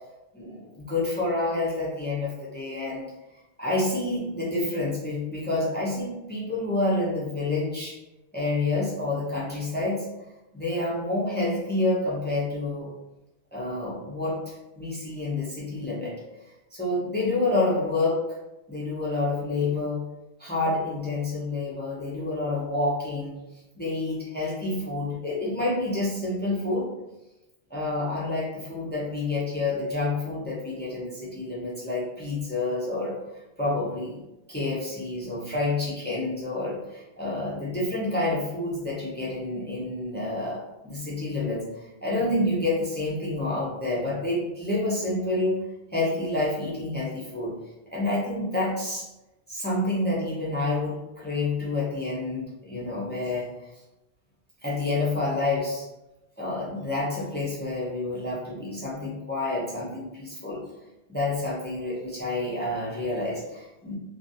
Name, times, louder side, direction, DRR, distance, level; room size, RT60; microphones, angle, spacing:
voice 1, 0.3-3.1 3.6-8.0 8.3-10.0 10.5-12.9 13.5-16.1 16.7-18.2 18.7-20.0 20.4-23.4 23.8-26.9 27.7-33.1 33.6-34.2 34.5-45.7 45.9-47.5 47.9-49.1 49.5-53.5 54.6-55.9 56.4-60.6 61.1-64.0, left 2 dB, 15° left, -6 dB, 0.3 m, -28 dB
2.4 x 2.2 x 2.7 m, 0.96 s
omnidirectional pair, 1.2 m